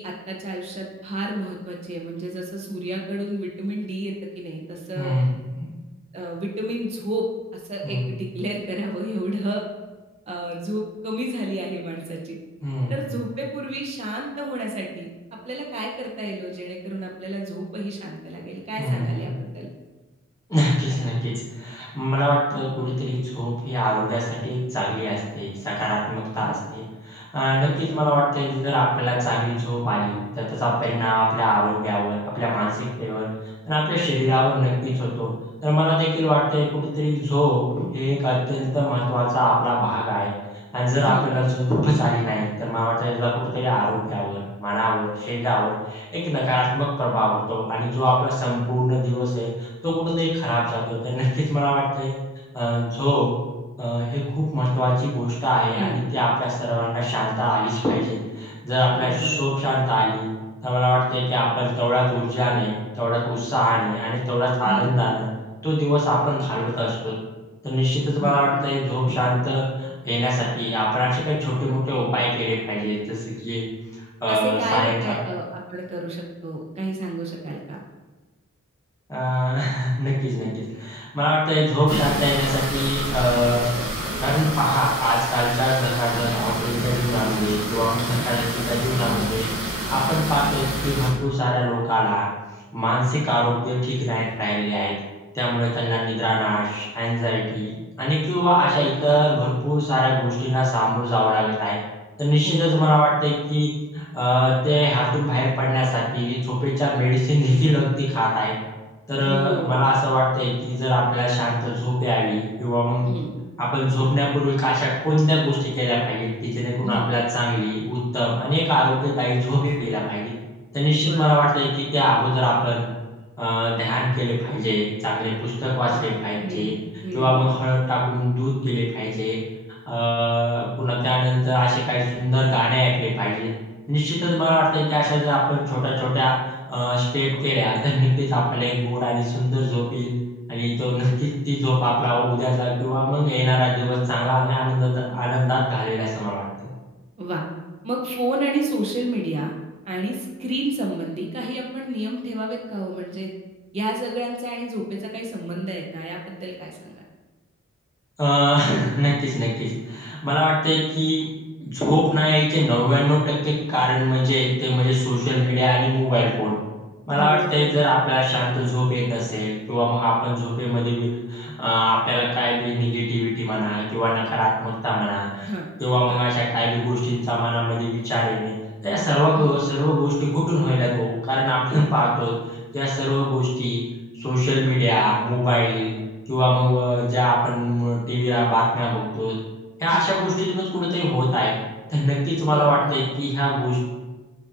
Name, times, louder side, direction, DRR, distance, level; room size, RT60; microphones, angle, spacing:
voice 1, 0.0-5.1 6.1-9.6 10.3-12.4 12.9-15.1 15.4-19.7 26.3-26.6 27.6-28.0 41.0-41.3 55.8-56.0 58.9-59.4 64.6-64.9 68.2-68.6 74.3-77.8 88.1-88.2 90.0-90.3 98.7-99.2 102.4-103.0 109.2-109.7 113.0-113.3 116.8-117.1 121.0-121.5 125.9-126.1 126.4-126.8 127.0-127.4 147.2-147.4 147.8-149.5 149.9-153.3 153.7-157.0 167.1-167.9 175.4-175.7 176.1-176.2 179.3-179.6 189.9-190.1 192.5-193.0, right 1 dB, 30° right, 1 dB, 0.3 m, -30 dB
voice 2, 4.9-5.3 5.6-5.7 7.8-8.1 12.6-12.9 18.8-19.3 20.5-33.2 33.7-35.3 35.6-37.6 37.9-40.3 40.7-52.1 52.5-53.3 53.8-60.3 60.6-65.3 65.6-67.1 67.6-73.7 74.2-75.1 79.1-83.7 84.2-89.5 89.9-92.3 92.7-94.9 95.3-101.8 102.2-108.5 109.1-113.0 113.6-120.3 120.7-122.8 123.4-126.8 127.1-129.4 129.9-133.5 133.9-136.3 136.7-140.1 140.5-146.7 158.2-161.2 161.6-166.5 167.1-175.5 175.8-178.5 178.8-183.8 184.1-186.0 186.3-189.4 189.8-191.5 191.9-193.8, equal, 15° left, -6 dB, 0.7 m, -22 dB
sound 1, 81.9-91.1, right 1 dB, 65° right, 0.9 m, -28 dB
4.5 x 2.4 x 2.7 m, 1.1 s
head